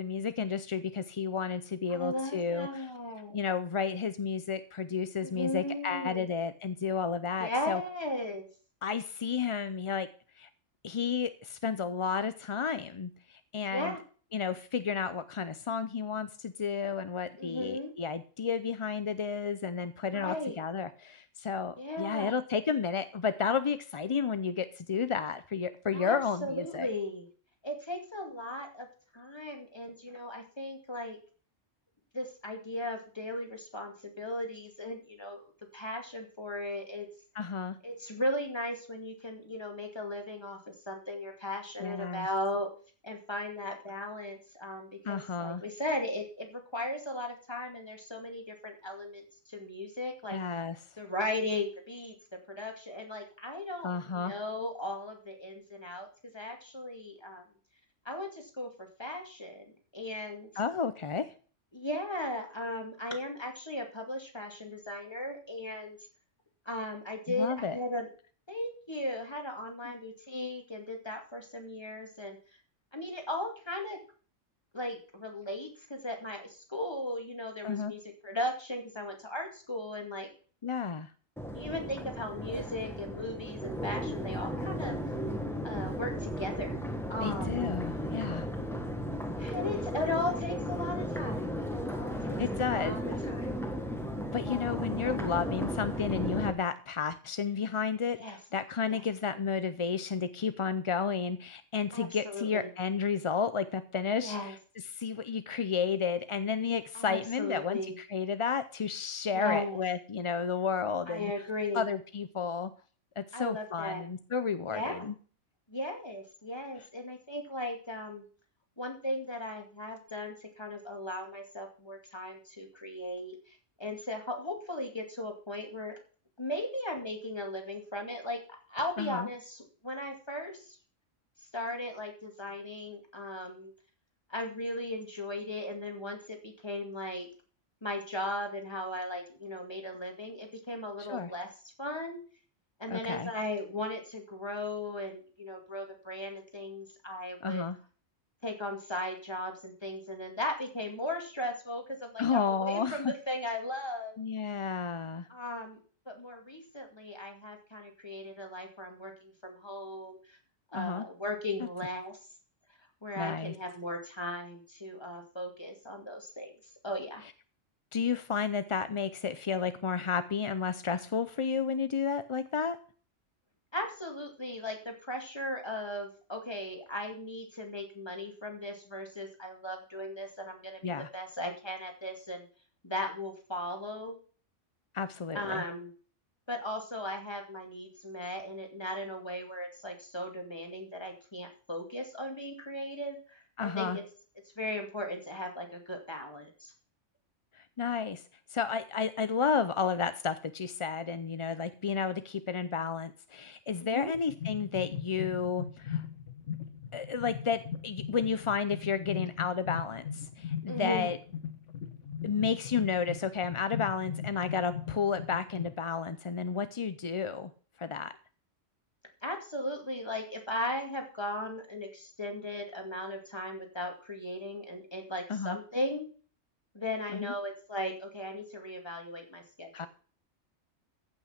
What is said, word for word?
the music industry because he wanted to be I able love to, that. you know, write his music, produce his music, edit Mhm. it, and do all of that, so Yes. I see him, he, like he spends a lotta time and, Yeah. you know, figuring out what kinda song he wants to do and what the Mhm. the idea behind it is, and then put it all Right. together. So, yeah, it'll Yeah. take a minute, but that'll be exciting when you get to do that for your for your own music. Absolutely. It takes a lot of time, and, you know, I think, like, this idea of daily responsibilities and, you know, the passion for it, it's Uh-huh. it's really nice when you can, you know, make a living off of something you're passionate Yes. about and find that balance, um, because like Uh-huh. we said, it it requires a lot of time and there's so many different elements to music, like Yes. the writing, the beats, the production, and, like, I don't Uh-huh. know all of the ins and outs 'cause I actually, um I went to school for fashion and Oh, okay. Yeah, um, I am actually a published fashion designer, and, um, I did Love I it. had a Thank you. Had a online boutique and did that for some years, and, I mean, it all kinda, like, relates 'cause at my school, you know, there was Uh-huh. music production 'cause I went to art school and, like Yeah. you even think of how music and movies and fashion, they all kind of, uh, work together, They do, um yeah. and it's it all takes a lotta time, a lotta It time, a does. lotta time. But, you know, when you're loving something and you have that passion behind it, Yes, that kinda gives yes. that motivation to keep on going and to get to your Absolutely. end result, like the finish, Yes. to see what you created, and then the excitement that once you Absolutely. created that, to share it Yes. with, you know, the world I and agree. other people. It's I so love fun that. and so Yeah. rewarding. Yes, yes, and I think, like, um, one thing that I have done to kind of allow myself more time to create and to ho hopefully get to a point where maybe I'm making a living from it, like, I I'll be Uh-huh. honest, when I first started, like, designing, um, I really enjoyed it, and then once it became, like, my job and how I, like, you know, made a living, it became a little Sure. less fun, and then as Okay. I wanted to grow and, you know, grow the brand and things, I would Uh-huh. take on side jobs and things, and then that became more stressful 'cause I'm like, I'm away Aw. from the thing I love. Yeah. Um, but more recently, I have kinda created a life where I'm working from home, uh, Uh-huh. working That's a less, where I can have Nice. more time to, uh, focus on those things. Oh, yeah. Do you find that that makes it feel, like, more happy and less stressful for you when you do that like that? Absolutely, like, the pressure of, "Okay, I need to make money from this," versus, "I love doing this, and I'm gonna be the Yeah. best I can at this, and that will follow." Absolutely. Um, but also I have my needs met, and it not in a way where it's, like, so demanding that I can't focus on being creative. I think Uh-huh. it's it's very important to have, like, a good balance. Nice. So I I I love all of that stuff that you said and, you know, like, being able to keep it in balance. Is there Mhm. anything that you uh, like, that y when you find if you're getting out of balance, Mhm. that makes you notice, "Okay, I'm out of balance, and I gotta pull it back into balance," and then what do you do for that? Absolutely, like, if I have gone an extended amount of time without creating and it like, Uh-huh. something, then I Mhm. know it's like, "Okay, I need to reevaluate my Uh schedule."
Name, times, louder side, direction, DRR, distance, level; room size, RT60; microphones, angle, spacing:
voice 1, 0.0-2.9 3.3-7.8 8.8-10.1 10.4-10.5 10.8-14.0 14.3-26.9 37.4-37.8 41.8-42.3 45.0-45.6 50.3-50.8 53.8-54.3 60.6-61.3 67.3-67.8 77.6-77.9 80.6-81.1 87.2-88.5 92.4-93.0 94.3-104.6 104.9-111.3 111.7-112.7 113.2-115.1 129.0-129.3 141.0-141.3 142.9-143.3 147.4-147.8 152.2-153.1 154.2-155.3 160.7-161.0 163.2-163.5 167.9-172.8 180.8-181.1 184.9-185.6 193.6-194.0 197.5-198.2 198.5-206.0 206.9-211.2 212.2-217.5 217.8-218.1 225.3-225.6 227.1-227.3 229.7-229.9, left 6 dB, 45° left, 13 dB, 0.4 m, -32 dB
voice 2, 1.9-3.4 5.2-6.3 7.4-8.5 13.7-14.0 17.4-17.9 20.1-20.5 21.8-22.4 25.9-27.3 27.6-28.9 29.1-31.2 32.1-35.4 35.7-37.1 37.8-42.7 43.0-50.4 51.0-56.1 56.3-57.4 58.0-59.6 59.9-60.5 61.7-66.0 66.7-68.1 68.5-72.4 72.9-74.0 74.7-80.3 81.5-85.0 85.6-86.8 87.1-87.8 89.4-93.5 98.1-98.4 98.9-99.0 101.9-102.7 104.2-104.5 106.9-108.0 109.3-109.8 111.1-111.9 113.3-114.0 114.7-115.1 115.7-118.2 118.8-125.9 126.4-128.4 128.7-130.8 131.5-133.7 134.3-137.3 137.8-141.5 141.8-142.2 142.8-147.6 148.4-154.2 155.3-155.8 156.1-160.4 160.7-162.2 163.0-166.5 166.8-167.2 173.7-182.4 182.8-184.2 185.3-185.9 186.5-194.0 194.6-196.7 203.8-204.1 210.7-211.1 219.2-226.1 226.7-229.9, left 1 dB, 20° left, 3 dB, 2.4 m, -37 dB
Crowd, 81.4-96.5, equal, ahead, 1.3 m, -35 dB
sound 1, 204.1-215.8, left 8 dB, 75° left, 1.3 m, -39 dB
15.0 x 6.0 x 5.8 m, 0.40 s
omnidirectional pair, 1.3 m